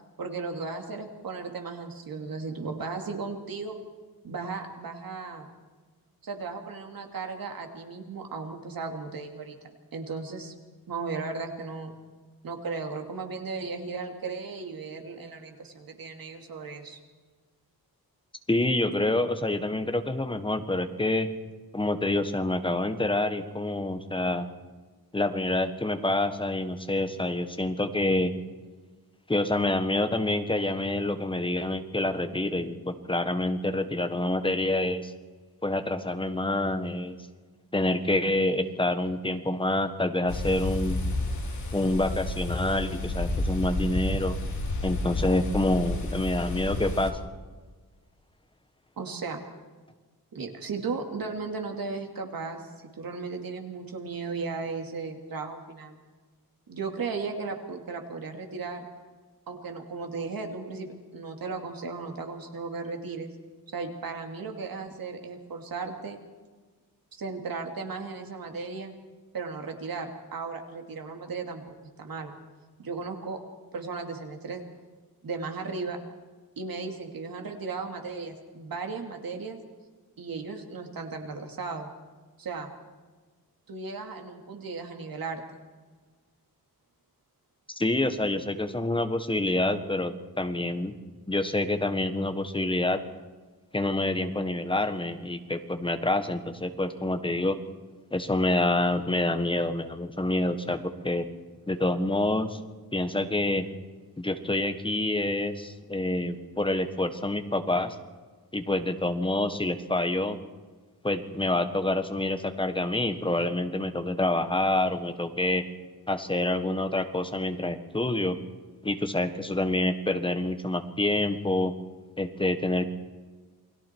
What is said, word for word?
porque lo que vas a hacer es ponerte más ansioso. O sea, si tu papá es así contigo, vas a, vas a, o sea, te vas a poner una carga a ti mismo aún más pesada, como te dije ahorita. Entonces, vamos, yo la verdad es que no, no creo. Creo que más bien deberías ir al C R E y ver en la orientación que tienen ellos sobre eso. Sí, yo creo, o sea, yo también creo que es lo mejor, pero es que, como te digo, o sea, me acabo de enterar y es como, o sea, la primera vez que me pasa y no sé, o sea, yo siento que, que, o sea, me da miedo también que allá me, lo que me digan es que la retire y pues claramente retirar una materia es, pues, atrasarme más, es tener que estar un tiempo más, tal vez hacer un, un vacacional y que sabes que son más dinero, entonces es como, me da miedo que pase. O sea, mira, si tú realmente no te ves capaz, si tú realmente tienes mucho miedo ya de ese trabajo final, yo creería que la, pu- que la podrías retirar, aunque no, como te dije desde un principio, no te lo aconsejo, no te aconsejo que retires. O sea, para mí lo que es hacer es esforzarte, centrarte más en esa materia, pero no retirar. Ahora, retirar una materia tampoco está mal. Yo conozco personas de semestres de más arriba y me dicen que ellos han retirado materias, varias materias, y ellos no están tan atrasados. O sea, tú llegas en un punto y llegas a nivelarte. Sí, o sea, yo sé que eso es una posibilidad, pero también yo sé que también es una posibilidad que no me dé tiempo a nivelarme y que pues me atrase. Entonces, pues como te digo, eso me da, me da miedo, me da mucho miedo, o sea, porque de todos modos piensa que yo estoy aquí es eh, por el esfuerzo de mis papás y pues de todos modos si les fallo, pues me va a tocar asumir esa carga a mí. Probablemente me toque trabajar o me toque hacer alguna otra cosa mientras estudio. Y tú sabes que eso también es perder mucho más tiempo, este, tener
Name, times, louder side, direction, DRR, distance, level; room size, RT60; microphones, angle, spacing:
voice 1, 0.2-3.8 4.2-5.5 6.2-9.6 9.9-10.5 10.9-11.9 12.4-17.0 49.0-49.4 50.3-56.0 56.7-58.9 59.5-63.3 63.7-66.2 67.1-68.9 69.3-71.6 72.0-72.3 72.8-73.4 73.7-74.6 75.2-76.0 76.6-79.6 80.2-81.9 82.4-82.7 83.7-85.4, right 4 dB, 65° right, 3 dB, 2.8 m, -36 dB
voice 2, 18.5-21.3 21.7-24.5 25.1-28.3 29.3-35.1 35.6-37.2 37.7-41.0 41.7-44.4 44.8-47.1 87.7-90.9 91.3-93.0 93.7-97.6 98.1-101.3 101.7-102.6 102.9-103.6 104.2-108.0 108.5-110.4 111.0-115.6 116.1-118.4 118.8-121.7 122.2-122.8, left 2 dB, 15° left, 7 dB, 1.3 m, -27 dB
sound 1, 40.3-47.1, left 2 dB, 50° left, 3.0 m, -31 dB
29.0 x 20.5 x 4.6 m, 1.4 s
wide cardioid pair, 175°, 37 cm